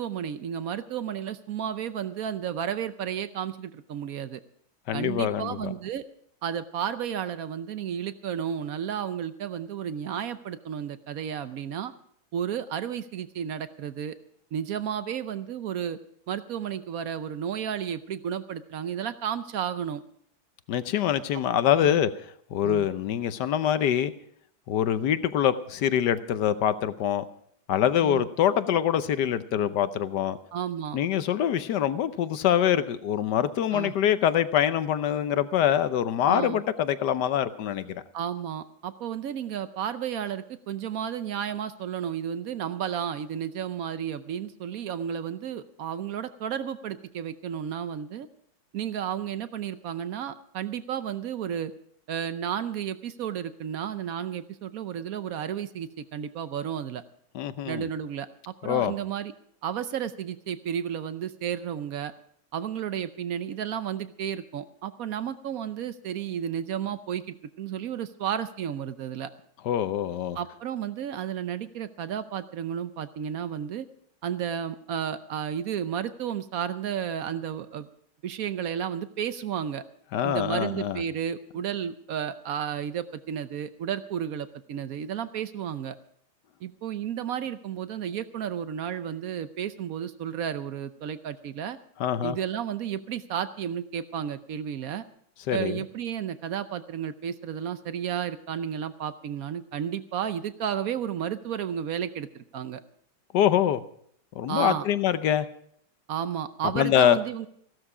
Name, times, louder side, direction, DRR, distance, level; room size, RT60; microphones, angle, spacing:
voice 1, 0.0-4.4 4.9-6.1 6.4-11.9 12.3-14.2 14.5-16.0 16.3-20.0 21.8-22.0 22.6-22.9 28.0-28.3 30.5-31.0 33.7-33.9 36.3-36.6 38.1-48.3 48.7-51.7 52.1-57.0 57.6-59.3 59.6-62.1 62.5-69.3 70.3-73.9 74.2-77.9 78.2-79.8 80.2-86.0 86.6-91.8 92.2-95.0 95.5-102.8 104.5-104.9 106.1-107.5, right 9 dB, 65° right, 12 dB, 0.9 m, -32 dB
voice 2, 4.9-5.7 20.7-22.1 22.5-24.1 24.7-27.2 27.7-30.4 30.9-38.0 57.3-57.9 58.6-58.9 69.7-70.4 80.1-81.0 92.0-92.4 95.5-95.8 103.3-103.8 104.3-105.5 106.7-107.2, left 10 dB, 65° left, 13 dB, 1.2 m, -24 dB
15.5 x 12.5 x 4.9 m, 0.64 s
omnidirectional pair, 2.2 m